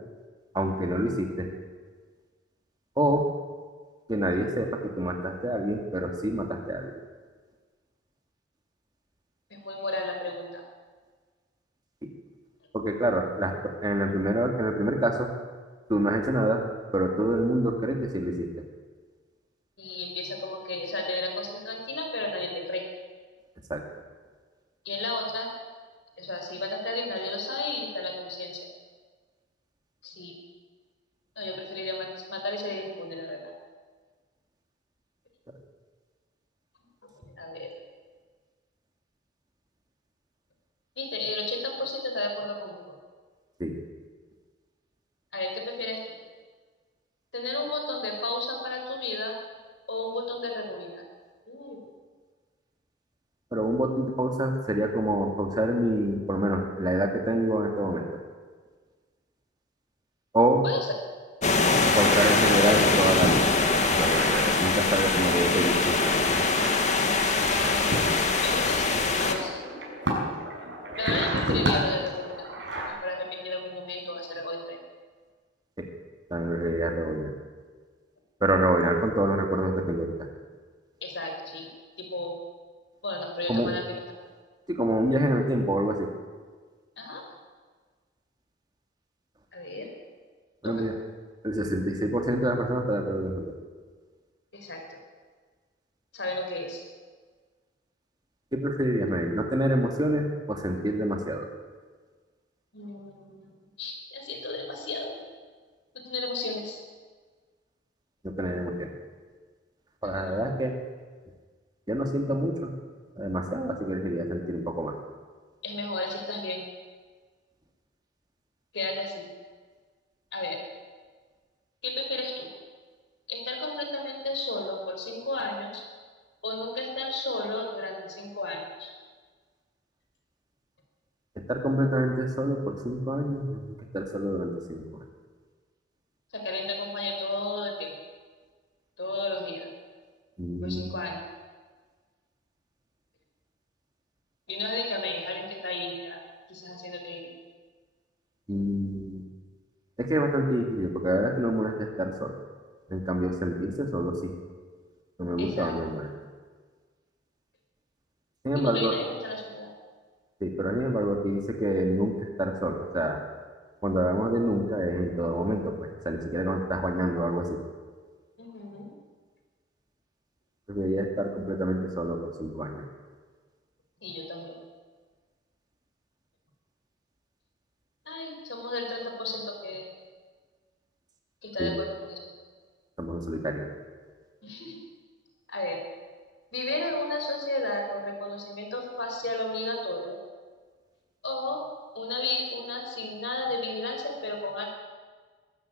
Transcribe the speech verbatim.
aunque no lo hiciste, o que nadie sepa que tú mataste a alguien, pero sí mataste a alguien. Es muy moral la pregunta. Porque claro, las- en el primero, en el primer caso, tú no has hecho nada, pero todo el mundo cree que sí lo hiciste. Y empieza como que, o sea, tener la conciencia tranquila, pero nadie te cree. Exacto. Y en la otra, o sea, si mataste a alguien, nadie lo sabe y está la conciencia. Sí. No, yo preferiría mat- matar y ser impune, la verdad. A ver. Viste, el ochenta por ciento está de acuerdo conmigo. Sí. A ver, ¿qué prefieres tú? ¿Tener un botón de pausa para tu vida o un botón de rebobina? Uh, Pero un botón de pausa sería como pausar mi, por lo menos, la edad que tengo en este momento. puede ser. O pausar en general toda la vida. Nunca sabes cómo voy a seguir. La verdad es que preferiría lo de rebobina. Para arrepentir algún momento o hacer algo diferente. Sí, también debería rebobinar. Pero rebobinar con todos los recuerdos que tengo ahorita. Exacto, sí. Tipo, bueno, no, pero yo tomo la Como, película. sí, como un viaje en el tiempo o algo así. Ajá. A ver. Bueno, Toca. mira, el sesenta y seis por ciento de las personas está de acuerdo conmigo. Exacto. Sabe lo que es. ¿Qué preferirías, Mary? ¿No tener emociones o sentir demasiado? Mm, ya siento demasiado. No tener emociones. No tener emociones. Pues la verdad es que yo no siento mucho, demasiado, así que elegiría sentir un poco más. Es mejor así también. Quédate así. A ver, ¿qué prefieres tú? ¿Estar completamente solo por cinco años o nunca estar solo durante cinco años? Estar completamente solo por cinco años que estar solo durante cinco años. O sea, que alguien te acompañe todo el tiempo, todos los días, por cinco Mm, años. Y no es de que amén, es alguien que está ahí, ya, quizás haciendo que... mm, Es que es bastante difícil, porque la verdad es que no me molesta estar solo. En cambio, sentirse solo sí. No me gusta Exacto. bañarme. Sin Y porque a mí también me embargo, gusta la soledad. sí, pero sin embargo aquí dice que nunca estar solo. O sea, cuando hablamos de nunca es en todo momento, pues. O sea, ni siquiera cuando estás bañando o algo así. Ujú. Preferiría estar completamente solo por cinco años. Y yo también. Ay, somos del treinta por ciento que, que está de acuerdo con Sí, eso. estamos en solitario. A ver, vivir en una sociedad con reconocimiento facial obligatorio o una, vi- una sin nada de vigilancia, pero con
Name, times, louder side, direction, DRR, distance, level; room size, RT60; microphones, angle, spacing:
voice 1, 0.5-1.5 3.0-3.2 4.1-6.9 12.0-12.1 12.7-15.3 15.9-16.6 16.9-18.5 23.7-23.8 43.6-43.7 53.5-58.0 60.3-60.6 62.0-66.2 75.8-75.9 76.3-77.3 78.4-80.1 83.5-83.7 84.7-86.1 90.6-90.9 91.4-93.5 98.5-101.5 108.2-108.9 110.0-110.7 111.9-112.7 113.2-114.9 131.5-134.8 140.4-140.9 148.5-149.2 150.0-152.3 152.9-154.3 155.2-156.1 158.4-159.0 160.4-163.2 163.8-167.6 170.7-172.8 181.6-181.7 183.0-183.6, right 1 dB, 20° right, 3 dB, 2.6 m, -27 dB
voice 2, 9.5-10.6 19.8-22.8 24.8-25.5 26.2-28.7 30.0-30.3 31.4-33.5 37.2-37.7 41.0-42.9 45.3-46.0 47.3-49.4 49.9-51.0 51.5-51.9 60.6-60.9 67.4-69.6 71.0-72.5 72.8-74.8 81.0-81.7 82.0-82.3 83.0-84.0 87.0-87.3 89.5-89.9 90.6-90.8 94.5-95.0 96.1-96.8 102.7-105.2 106.0-106.8 110.1-110.5 115.6-116.6 118.7-119.3 120.3-120.6 121.8-122.5 123.3-125.8 126.4-128.9 136.3-137.9 139.0-139.7 140.6-141.2 144.5-146.2 146.5-147.3 155.4-155.7 158.5-159.7 168.4-168.9 174.0-174.6 178.1-179.9 181.4-182.2 184.4-184.8 185.5-185.8 186.5-190.2 191.2-191.6 191.9-194.7, left 2 dB, 80° left, 4 dB, 4.9 m, -33 dB
sound 1, 61.4-69.3, left 3 dB, 40° left, 2.1 m, -23 dB
sound 2, 62.0-72.9, right 1 dB, 75° right, 6.4 m, -32 dB
22.5 x 14.0 x 9.2 m, 1.4 s
head